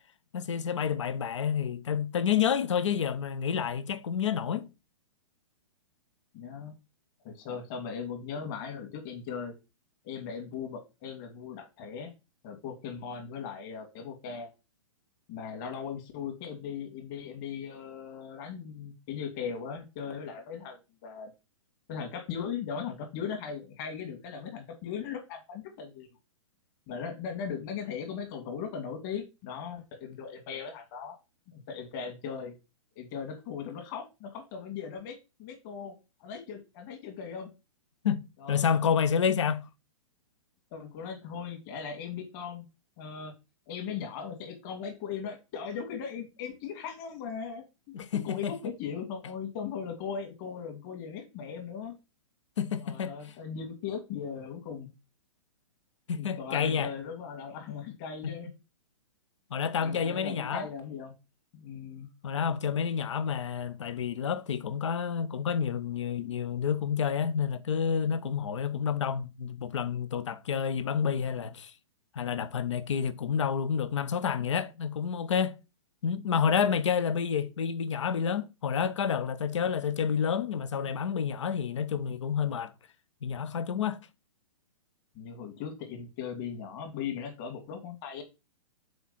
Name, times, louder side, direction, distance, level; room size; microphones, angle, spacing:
voice 1, 0.3-4.7 38.0-38.2 38.5-39.6 47.9-48.6 52.6-53.1 56.1-56.9 59.5-60.7 62.2-71.7 72.1-75.5 76.0-82.7 83.2-84.0, left 7 dB, 65° left, 0.9 m, -29 dB
voice 2, 6.3-6.7 7.2-9.5 10.0-12.1 12.4-14.5 15.3-21.3 21.9-26.1 26.9-31.2 31.5-32.5 33.0-35.9 36.2-37.5 38.4-39.0 40.7-42.7 43.0-43.3 43.7-47.6 48.0-51.9 52.8-54.9 56.1-58.5 59.8-61.1 61.5-62.1 85.1-88.2, left 7 dB, 40° left, 2.3 m, -38 dB
7.0 x 4.7 x 4.2 m
figure-of-eight pair, 115°, 17 cm